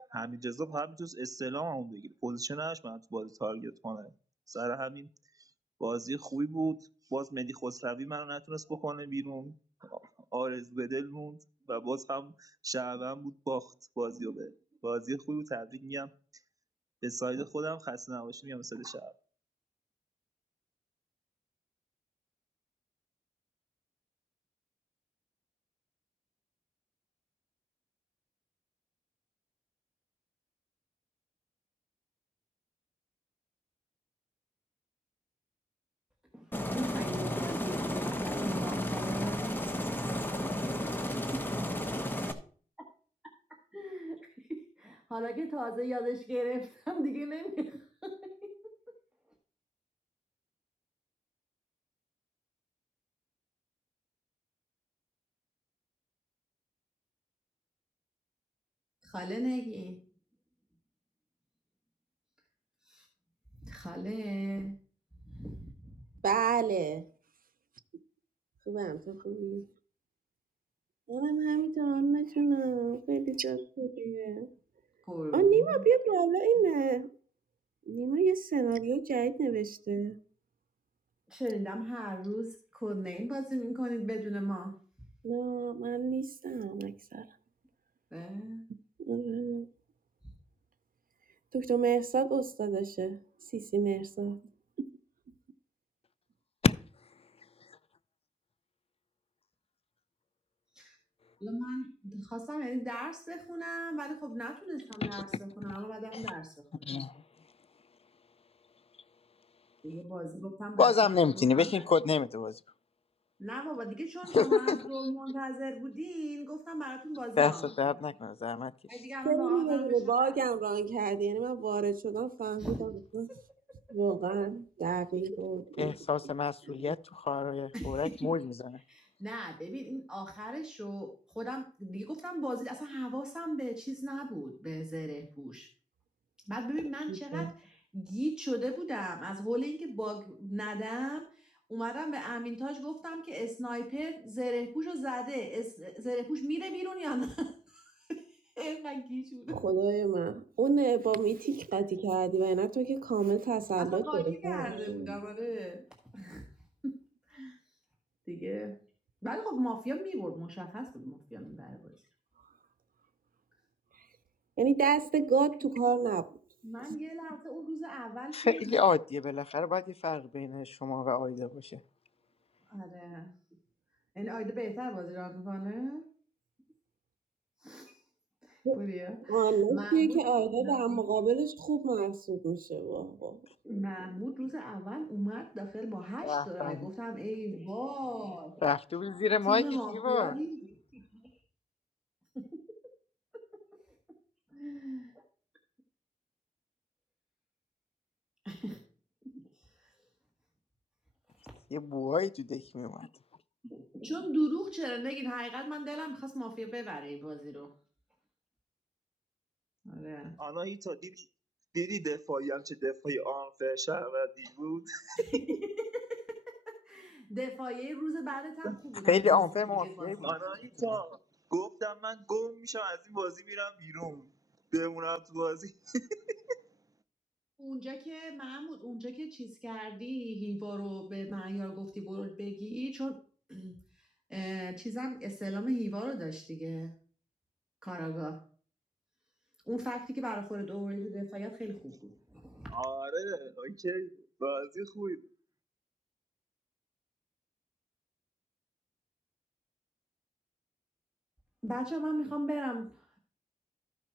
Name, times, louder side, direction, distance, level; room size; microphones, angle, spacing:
voice 1, 0.1-4.1 4.5-5.1 5.8-6.8 7.1-9.5 9.8-10.0 10.3-11.4 11.7-14.5 14.8-16.1 17.0-19.1 210.4-211.3 211.7-215.6 218.6-218.8 220.2-221.2 221.5-224.2 224.7-226.1 226.5-226.6 242.7-245.2, right 3 dB, 25° right, 0.5 m, -36 dB
Aircraft, 36.5-42.3, equal, 15° left, 1.3 m, -33 dB
voice 2, 36.7-39.6 43.7-48.1 48.4-48.5 59.0-60.0 62.8-63.1 63.6-64.8 65.3-65.9 75.1-75.9 81.3-84.7 88.1-88.6 100.8-101.0 101.4-106.5 106.8-106.9 109.8-111.9 113.4-118.0 118.9-120.4 122.6-122.8 127.7-128.3 128.9-135.7 136.5-149.5 151.7-151.8 153.8-155.8 156.1-156.4 157.3-157.6 158.3-158.8 159.2-161.9 166.6-168.7 172.7-173.3 174.1-176.1 177.6-178.0 178.4-180.2 180.6-181.0 183.6-188.6 189.5-191.2 192.3-192.4 194.5-195.1 198.4-198.8 199.6-199.9 203.7-207.7 209.8-210.3 215.9-216.2 216.8-219.4 219.8-220.4 227.6-233.2 233.5-236.9 237.8-238.4 239.7-242.7 251.6-253.2, equal, 5° right, 1.4 m, -38 dB
voice 3, 66.2-67.0 68.7-69.6 71.1-74.5 75.3-77.1 77.9-80.2 85.2-87.3 89.0-89.7 91.5-93.2 93.5-94.4 119.2-123.3 123.9-125.9 126.7-126.9 137.1-137.5 149.5-155.2 164.6-166.2 178.6-178.8 179.3-183.4, right 6 dB, 75° right, 0.6 m, -29 dB
voice 4, 110.8-112.6 114.3-114.8 117.4-119.0 125.8-128.8 168.3-171.8 186.2-186.9 188.6-189.6 189.9-190.3 201.7-203.1 219.1-220.3, left 5 dB, 45° left, 0.4 m, -29 dB
13.5 x 5.2 x 4.4 m
wide cardioid pair, 65°, 15 cm